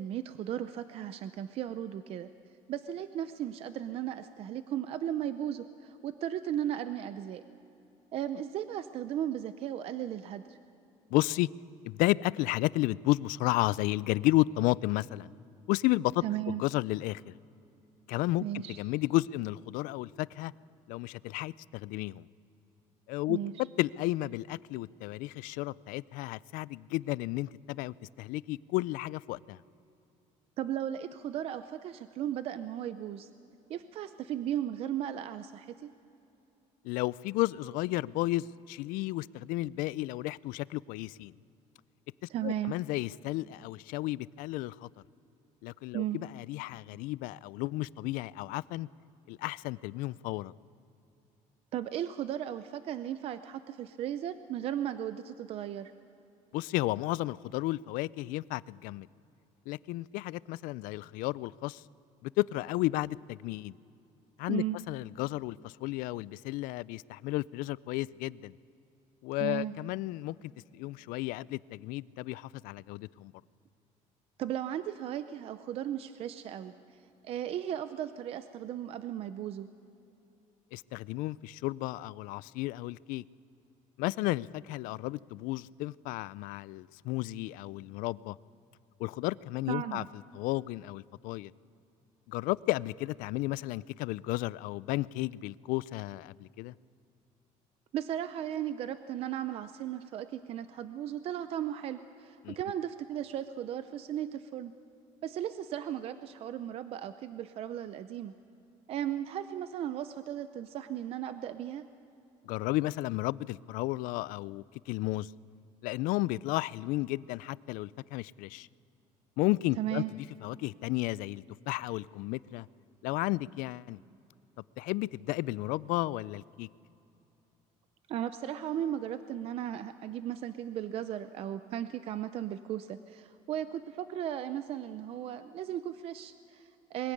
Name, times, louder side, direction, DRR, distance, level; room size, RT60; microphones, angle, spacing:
voice 1, 0.0-2.3 2.7-7.4 8.1-10.6 16.2-16.6 18.4-18.8 23.3-23.5 30.6-33.3 33.7-35.9 42.3-42.7 45.9-46.2 51.7-55.9 64.5-64.8 69.4-69.7 74.4-76.7 77.2-79.7 89.7-90.1 97.9-104.7 105.2-108.3 108.9-111.8 119.8-120.1 128.1-137.1, right 11 dB, 45° right, 11 dB, 0.6 m, -36 dB
voice 2, 11.1-11.5 11.8-15.3 15.7-17.3 18.1-20.5 20.9-22.3 23.1-23.4 23.8-29.6 36.8-41.3 42.2-44.9 45.6-48.9 49.3-50.5 56.5-59.1 59.7-61.8 62.2-63.8 64.4-68.5 69.2-70.4 70.7-73.3 80.7-83.2 84.0-88.4 89.0-90.0 90.3-91.5 92.3-96.7 102.4-102.6 112.4-115.3 115.8-118.7 119.4-122.7 123.0-124.0 124.8-126.7, left 18 dB, 90° left, 21 dB, 0.4 m, -33 dB
22.0 x 16.0 x 8.5 m, 2.9 s
cardioid pair, 175°, 14 cm